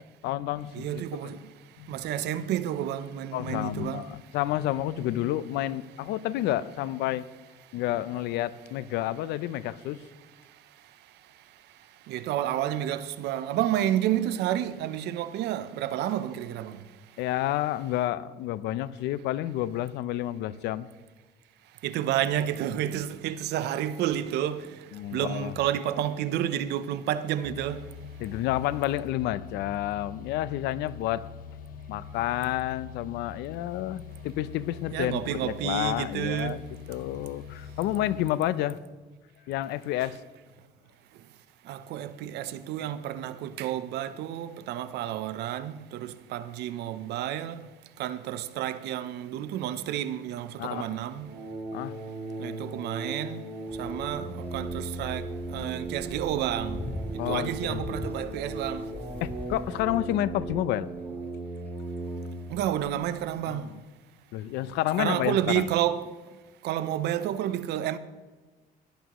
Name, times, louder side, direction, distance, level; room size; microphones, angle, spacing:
voice 1, 0.2-1.3 1.8-2.0 3.3-7.2 7.7-10.0 17.2-20.9 24.9-25.6 28.2-31.2 31.9-36.6 36.9-38.8 39.5-40.2 50.6-51.0 51.7-52.0 57.2-58.0 59.2-60.9 63.5-63.8 64.3-65.6, left 14 dB, 85° left, 0.5 m, -30 dB
voice 2, 0.7-1.4 1.9-4.1 12.1-16.8 21.8-24.7 25.1-27.8 34.9-36.6 41.7-47.7 48.0-51.3 52.4-53.5 53.8-56.8 57.3-58.8 62.5-63.7 65.0-66.1 66.6-68.0, right 11 dB, 80° right, 0.7 m, -30 dB
sound 1, 27.4-38.3, left 6 dB, 60° left, 0.9 m, -43 dB
sound 2, 51.2-62.5, right 2 dB, 35° right, 2.7 m, -37 dB
sound 3, 53.7-63.5, left 2 dB, 10° left, 0.4 m, -42 dB
17.0 x 11.5 x 3.0 m
cardioid pair, 110°, 17 cm